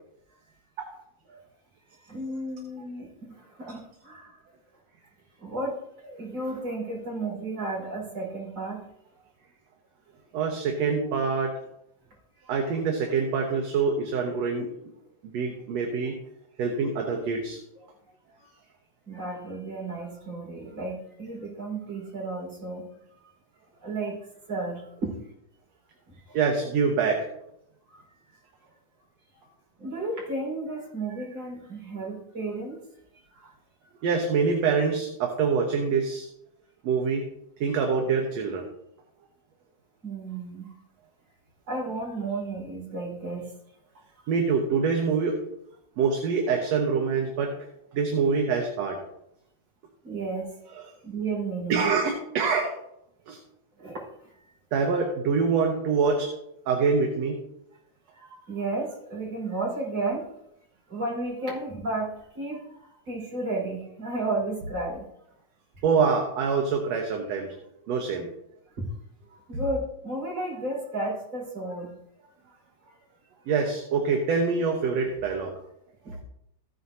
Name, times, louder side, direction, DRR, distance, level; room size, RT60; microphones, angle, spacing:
voice 1, 2.0-4.4 5.4-8.9 17.8-17.9 18.4-18.5 19.1-22.9 23.8-25.1 26.1-26.4 27.9-28.0 29.8-32.8 33.1-33.5 40.0-40.7 41.7-43.5 44.2-44.3 50.0-50.7 51.0-51.9 53.8-54.4 58.1-60.3 60.9-65.0 68.8-68.9 69.3-72.0 72.9-73.0 76.0-76.2, right 2 dB, 40° right, -4 dB, 5.6 m, -33 dB
voice 2, 10.3-11.6 12.5-14.7 15.3-16.2 16.6-17.6 26.3-27.3 34.0-36.3 36.8-37.3 37.6-38.6 44.3-45.4 46.0-47.5 47.9-49.0 51.7-52.7 53.3-53.4 54.7-56.3 56.7-57.4 65.8-67.5 67.9-68.3 73.5-75.5, right 5 dB, 65° right, 1 dB, 2.3 m, -25 dB
15.0 x 9.6 x 2.8 m, 0.77 s
omnidirectional pair, 3.3 m